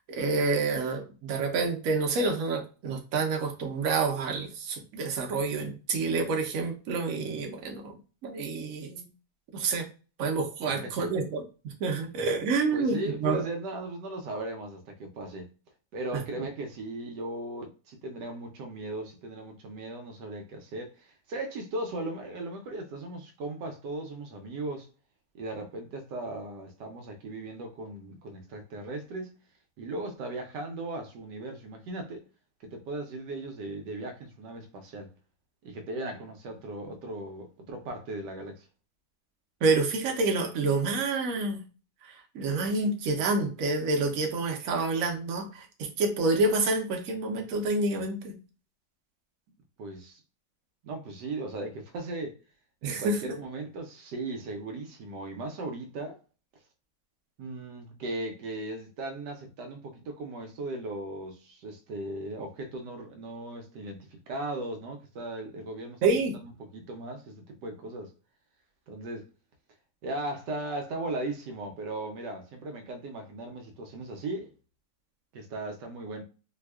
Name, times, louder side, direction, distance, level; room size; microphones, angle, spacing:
voice 1, 0.1-8.0 8.2-9.1 9.5-9.9 10.2-13.4 16.1-16.5 39.6-41.6 42.0-48.3 52.8-53.4 66.0-66.3, right 3 dB, 60° right, 1.0 m, -28 dB
voice 2, 10.7-11.1 12.7-15.5 15.9-24.9 25.3-29.3 29.8-32.2 32.6-35.1 35.6-38.7 49.8-50.2 50.8-52.4 52.8-56.2 57.4-66.0 66.4-68.1 68.9-69.3 70.0-74.5 75.3-76.2, right 2 dB, 75° right, 1.2 m, -37 dB
4.3 x 2.3 x 2.3 m
omnidirectional pair, 1.9 m